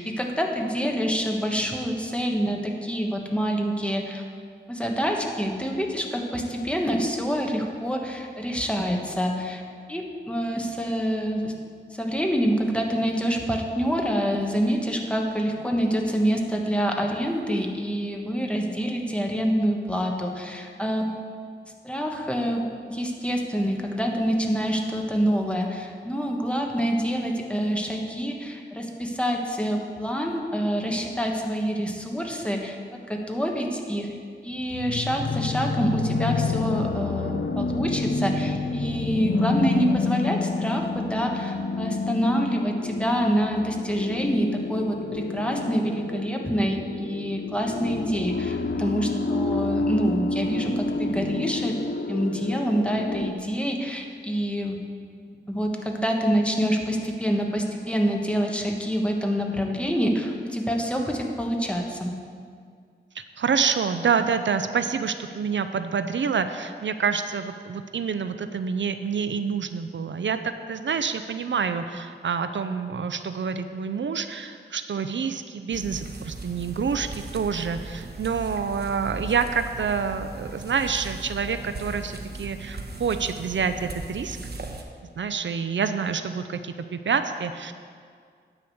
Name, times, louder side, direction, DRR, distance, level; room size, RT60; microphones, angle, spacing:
voice 1, 0.0-4.2 4.7-9.6 9.9-11.6 11.9-21.2 21.8-34.1 34.4-51.7 52.1-54.8 55.5-62.1, equal, 5° left, 1 dB, 1.3 m, -26 dB
sound 1, 34.6-53.3, left 3 dB, 70° left, 0.5 m, -29 dB
voice 2, 63.2-84.4 85.2-87.7, right 6 dB, 75° right, 10 dB, 0.5 m, -27 dB
sound 2, 75.7-84.8, right 2 dB, 55° right, 1.0 m, -38 dB
9.7 x 5.0 x 7.8 m, 2.1 s
wide cardioid pair, 60°, 19 cm